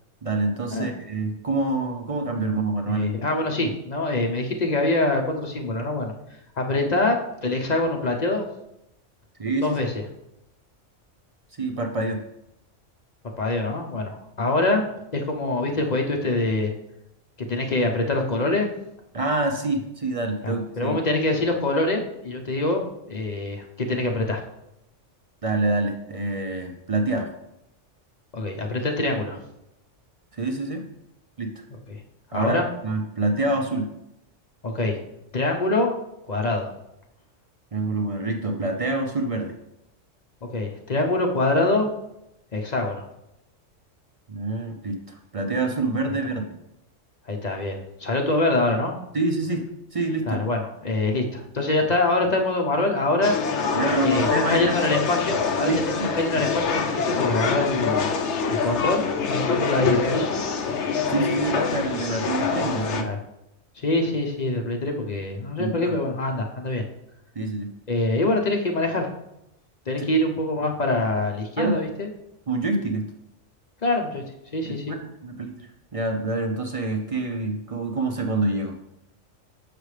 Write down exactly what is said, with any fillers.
Dale, entonces, Ah, eh, ¿cómo, cómo cambio el modo manual? eh, ah, bueno, sí, ¿no? Eh, me dijiste que había cuatro símbolos, ¿no? Bueno, apretá el hexágono plateado Sí, sí, dos sí. veces. Sí, parpadeo. Parpadeo, ¿no? Bueno, ahora es como, ¿viste el jueguito este de que tenés que apretar los colores? Ah, sí, sí, dale. Ah, tengo- pero vos me sí. tenés que decir los colores y yo te digo eh, qué tenés que apretar. Dale, dale. Eh, plateado. Ok, apretá el triángulo. Sí, sí, sí. Listo. Ok, Ahora, ahora, mm, plateado azul. ok, triángulo cuadrado. Triángulo cuadrado. Listo. Plateado azul verde. Ok, triángulo cuadrado hexágono. Mm, listo. Plateado azul Ahí verde está, verde. ahí está, bien. Salió todo verde ahora, ¿no? Sí, sí, sí. Sí, listo. Claro, bueno, eh, listo. Entonces ya está, ahora está en modo manual. Ahora eh, te vas a ir en el espacio. Ahora ya te tienes que ir en el espacio que hiciste como agarrar el, el control. No sé cuál es la dirección. Sí, sí, sí. Está el de la Play tres, ¿no? Claro. Sí, sí, sí, del Play tres porque no sé para qué, pero bueno, anda, anda bien. Sí, sí, sí. Eh, y bueno, tenés que manejar. Tenés que ir un poco más para la izquierda, Ah, ¿viste? un joystick esto. Claro, sí, sí, sí, sí. Igual, de Play tres. Ya, dale, entonces, ¿qué, cómo, cómo sé cuándo llego?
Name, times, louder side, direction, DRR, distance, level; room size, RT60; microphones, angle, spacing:
voice 1, 0.2-3.1 9.4-9.8 11.5-12.2 19.1-21.0 25.4-27.3 30.3-30.9 31.4-31.5 32.3-33.9 37.7-39.5 44.3-46.6 49.1-50.4 53.7-54.7 55.7-56.0 61.1-63.1 65.6-65.9 67.3-67.7 70.0-70.1 71.6-71.8 72.5-73.1 74.6-78.8, right 2 dB, 40° right, 4 dB, 0.5 m, -26 dB
voice 2, 2.9-6.1 6.6-8.5 9.6-9.9 13.4-14.8 15.1-16.7 17.5-18.7 20.4-24.4 28.3-29.4 31.9-32.0 32.3-32.7 34.6-35.0 35.3-35.9 36.3-36.7 40.5-41.9 42.5-43.0 47.3-49.0 50.3-53.4 54.0-58.1 58.6-60.3 63.0-63.2 63.8-66.8 67.9-69.1 69.9-72.1 73.8-74.2 74.5-75.0, left 2 dB, 40° left, 2 dB, 0.7 m, -24 dB
sound 1, 53.2-63.0, left 5 dB, 70° left, 0.9 m, -25 dB
6.7 x 6.2 x 3.2 m, 0.85 s
omnidirectional pair, 1.3 m